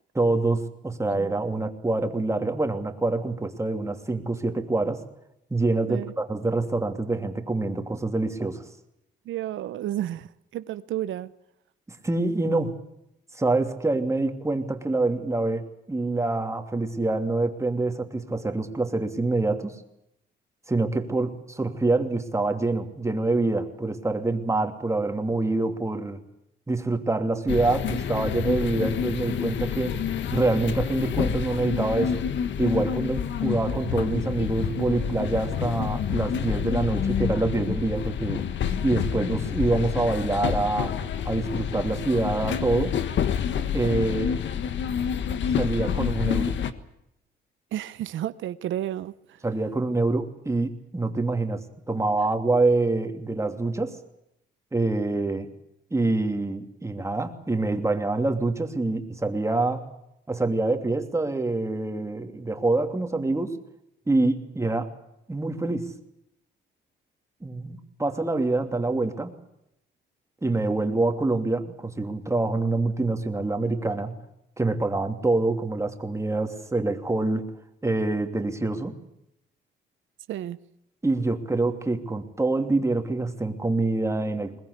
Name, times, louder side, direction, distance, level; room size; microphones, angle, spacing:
voice 1, 0.1-5.0 5.5-8.6 12.0-12.7 13.3-19.7 20.7-26.2 26.7-30.0 30.3-32.2 32.6-38.5 38.8-43.0 43.7-44.4 45.5-46.5 49.4-54.0 54.7-55.5 55.9-59.8 60.3-63.6 64.1-64.9 65.3-65.9 67.4-69.4 70.4-74.2 74.6-77.5 77.8-78.9 81.0-84.6, right 2 dB, 15° right, 2.8 m, -26 dB
voice 2, 9.3-11.3 47.7-49.4 80.3-80.6, right 12 dB, 75° right, 0.9 m, -32 dB
sound 1, 27.5-46.7, left 8 dB, 70° left, 1.5 m, -28 dB
21.5 x 20.5 x 8.3 m
cardioid pair, 90°, 20 cm